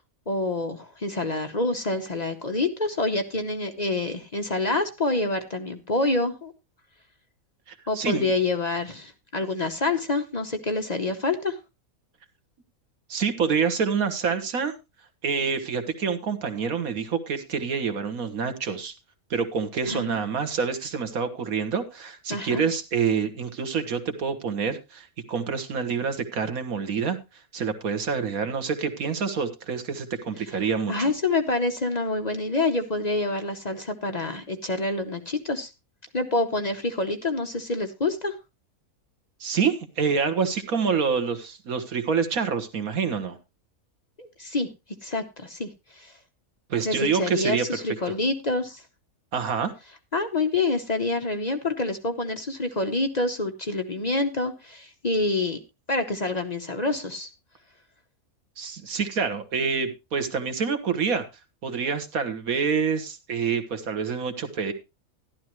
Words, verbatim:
o ensalada rusa, ensalada de coditos, o ya tienen eh, ensaladas, puedo llevar también pollo o podría Sí, llevar alguna salsa, no sé qué les haría falta. sí, podría ser una salsa. Eh, fíjate que un compañero me dijo que él quería llevar unos nachos, pero con queso nada más. ¿Sabes qué se me estaba ocurriendo? Si Ajá, quieres, eh, incluso yo te puedo poner y compras unas libras de carne molida, se la puedes agregar. No sé qué piensas o crees que se te complicaría ah, mucho. eso me parece una muy buena idea. Yo podría llevar la salsa para echarle a los nachitos. Le puedo poner frijolitos, no sé si les gusta. Sí, eh, algo así como lo- los, los frijoles charros, me imagino, ¿no? Sí, exacto, sí. Pues yo Les digo que echaría sería sus perfecto. frijolitos. Ajá. Ah, muy bien, estaría re bien porque les puedo poner sus frijolitos, su chile pimiento y para que salgan bien sabrosos. S- Sí, claro. Eh, pues también se me ocurría, podrías tal vez, eh, pues tal vez es mucho pedir,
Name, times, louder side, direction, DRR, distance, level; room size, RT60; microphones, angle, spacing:
voice 1, 0.3-6.5 7.9-11.6 19.9-20.1 22.3-22.6 30.9-35.7 36.1-38.3 44.2-44.7 45.0-46.1 46.8-48.8 50.1-55.6 55.9-57.3, left 2 dB, 35° left, 6 dB, 0.9 m, -27 dB
voice 2, 7.7-8.3 13.1-14.7 15.2-18.9 19.3-27.2 27.5-31.1 39.4-43.4 46.7-47.8 49.3-49.7 58.6-61.3 61.6-64.7, right 6 dB, 85° right, 10 dB, 1.7 m, -27 dB
12.0 x 12.0 x 3.1 m, 0.25 s
omnidirectional pair, 1.5 m